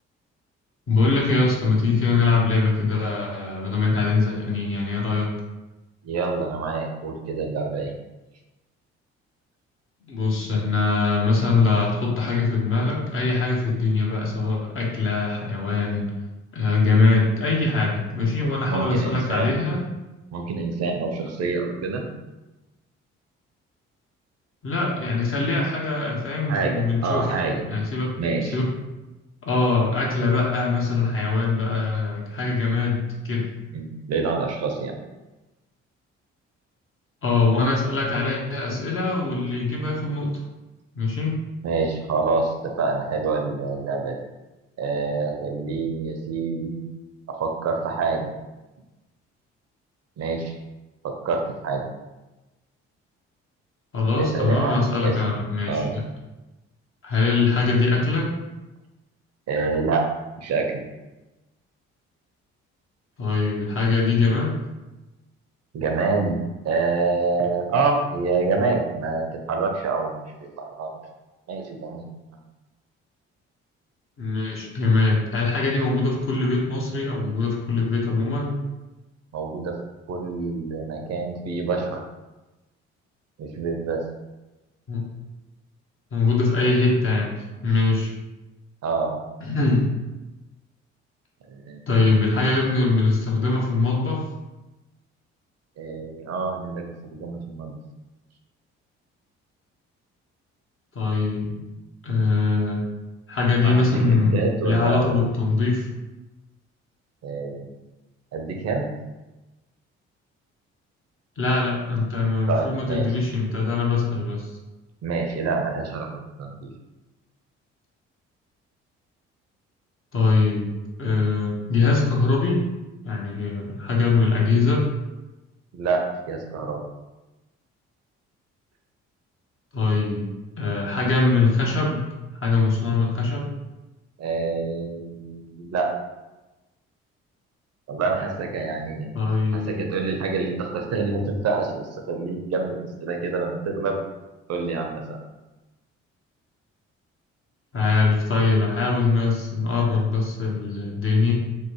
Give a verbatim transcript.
بقول لك ايه يا اسطى، ما تيجي كده نلعب لعبه كده بدل ما احنا قاعدين زهقانين؟ يعني ايه رايك؟ يلا انا معاك، قول كده اللعبة ايه؟ بص، احنا مثلا لو هتحط حاجه في دماغك، اي حاجه في الدنيا بقى، سواء اكله، حيوان، آه، جماد، اي حاجه ماشي، وانا احاول ممكن اسالك انسان عليها. ممكن انسان او شخصية او كده. لا يعني خليها حاجه، فاهم؟ حاجة اه بنشوفها حاجة. يعني. سيبك ماشي. سيبك. اه، اكله بقى مثلا، حيوان بقى، حاجه جماد كده. بعيد عن الاشخاص يعني. اه، وانا اسالك عليها اسئله، واللي يجيبها ياخد نقطه. ماشي. ماشي خلاص اتفقنا، حلوة اللعبة دي. آه خليني يا سيدي افكر في حاجة. ماشي، فكرت في حاجة. خلاص اسأل تمام، اه اسالك اسأل. انا اه. ماشي. هل الحاجة دي أكلة؟ آه، لا مش أكل. طيب الحاجة دي جماد؟ جماد. اه, آه هي جماد ما بتتحركش او مش بيطلع لها يعني. ماشي جماد. مش جماد. هل الحاجة دي موجودة في كل بيت مصري أو موجودة في كل بيت عموما؟ موجودة في كل مكان فيه بشر، مش بيت بس. موجودة في أي حتة يعني. ماشي. اه. طيب الحاجة دي بن- بنستخدمها في المطبخ؟ اه آه، نقدر نستخدمها في المطبخ. طيب آه الحاجة دي عايزين مثلا هنتات لها ولا علاقة ولا بالتنظيف؟ آه، اديك هنت. لا لا، أنت طيب المفروض ما ماشي. تدينيش أنت، ده أنا بسأل بس. ماشي، لا ملهاش علاقة بالتنظيف. طيب آه جهاز كهربي؟ يعني حاجة من الأجهزة؟ لا مش جهاز كهرباء. طيب آه، حاجة من الخشب؟ حاجة مصنوعة من الخشب؟ آه لا. والله انا حاسك يعني، طيب. حاسك هتقول لي الحاجة اللي انت اخترتها دي ما تنفعش، بس خليك نكمل أسئلة كده لما تغلب. قول لي يا عم سهل. عارف. طيب أحاول بس نقرب بس الدنيا.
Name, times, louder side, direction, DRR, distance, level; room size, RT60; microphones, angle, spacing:
voice 1, 0.9-5.3 10.1-16.1 16.5-19.8 24.6-27.2 27.7-28.1 28.4-28.7 29.4-33.5 37.2-40.3 41.0-41.4 53.9-56.0 57.0-58.3 63.2-64.6 74.2-78.5 84.9-85.1 86.1-87.4 87.6-88.1 89.4-89.9 91.9-94.3 100.9-101.5 102.0-102.8 103.3-105.8 111.4-114.5 120.1-120.7 121.0-122.6 123.0-124.8 129.7-130.3 130.6-132.0 132.4-133.4 139.1-139.8 147.7-151.3, left 3 dB, 40° left, -2 dB, 0.9 m, -22 dB
voice 2, 6.0-7.9 18.7-19.6 20.3-22.0 26.5-27.6 28.2-28.6 33.7-35.0 41.6-44.2 44.8-46.9 47.4-48.3 50.2-50.6 51.0-51.8 54.2-54.8 55.0-55.2 55.7-55.9 59.5-60.0 60.4-60.8 65.7-66.4 66.6-70.2 70.6-70.9 71.5-72.0 79.3-79.8 80.1-82.0 83.4-84.0 88.8-89.2 91.5-91.8 95.8-97.8 101.4-101.6 103.6-105.3 107.2-107.7 108.3-108.9 112.5-113.1 115.0-116.7 125.7-126.8 134.2-135.9 137.9-139.1 139.5-144.0 144.5-145.2, right 4 dB, 50° right, 2 dB, 0.6 m, -26 dB
3.1 x 2.1 x 3.0 m, 1.1 s
hypercardioid pair, 50°, 33 cm